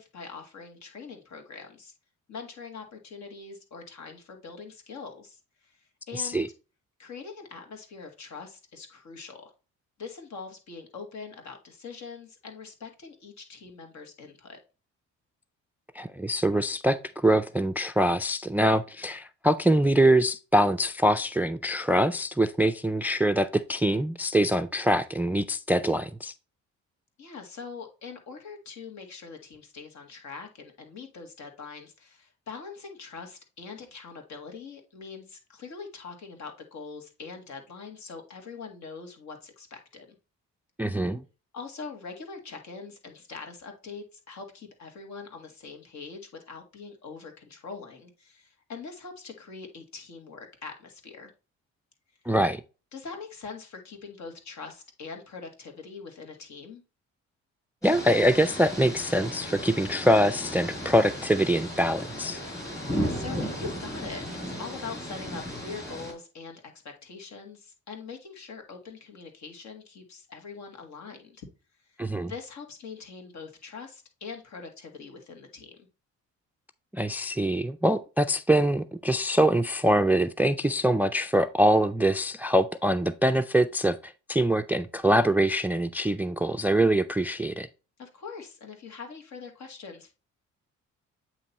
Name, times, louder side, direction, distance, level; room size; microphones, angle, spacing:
voice 1, 0.0-1.9 2.3-6.4 7.0-9.5 10.0-14.6 27.2-40.2 41.5-51.3 52.9-56.8 62.9-71.5 71.9-75.9 88.0-90.1, left 5 dB, 65° left, 1.9 m, -43 dB
voice 2, 6.1-6.5 15.9-26.3 40.8-41.2 52.3-52.6 57.8-62.4 72.0-72.3 76.9-87.7, right 1 dB, 5° right, 0.3 m, -24 dB
sound 1, 57.8-66.1, equal, 10° left, 3.6 m, -35 dB
8.6 x 3.0 x 4.1 m
cardioid pair, 90°, 30 cm